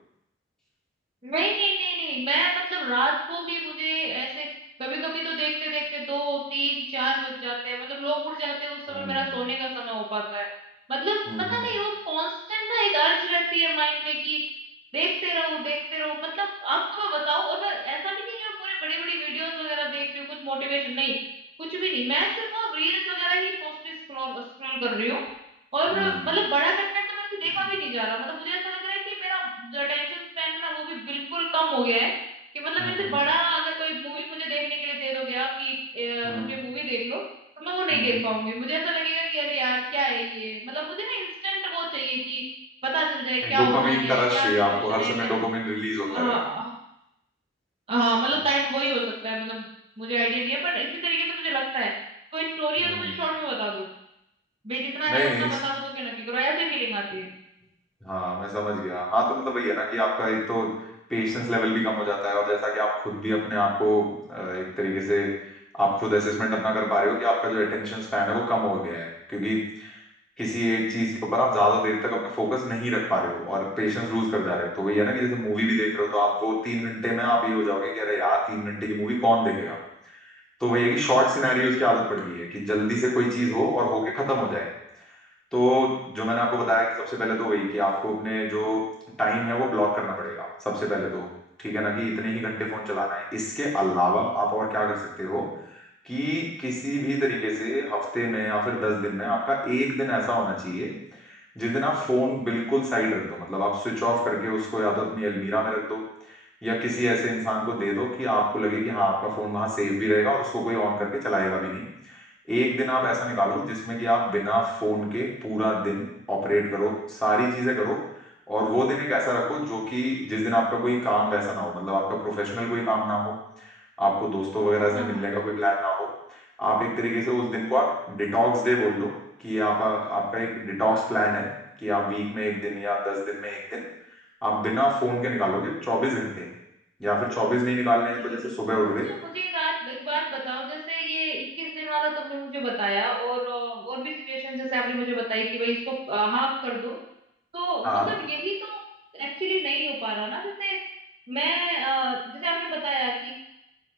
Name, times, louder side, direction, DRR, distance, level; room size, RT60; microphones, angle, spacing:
voice 1, 1.2-4.5 4.8-10.5 10.9-14.4 14.9-21.1 21.6-25.2 25.7-32.1 32.5-37.2 37.6-42.4 42.8-45.3 46.0-46.7 47.9-49.7 50.0-51.9 52.3-53.9 54.6-57.3 70.7-70.9 86.3-86.6 124.9-125.2 130.9-131.1 138.1-138.6 139.0-147.0 147.5-148.8 149.1-150.8 151.3-153.3, right 2 dB, 35° right, -2 dB, 1.4 m, -28 dB
voice 2, 11.3-11.6 25.9-26.1 32.8-33.2 36.2-36.5 37.9-38.2 43.4-46.4 52.9-53.1 55.1-55.5 58.0-60.7 61.1-65.3 65.7-69.9 70.4-79.8 80.6-84.7 85.5-88.8 89.2-91.3 91.6-95.5 96.0-100.9 101.6-106.0 106.6-111.8 112.1-118.0 118.5-126.1 126.6-129.1 129.4-131.5 131.8-133.8 134.4-136.5 137.0-139.1 147.8-148.1, equal, 5° left, -6 dB, 2.7 m, -25 dB
10.5 x 5.4 x 5.7 m, 0.80 s
head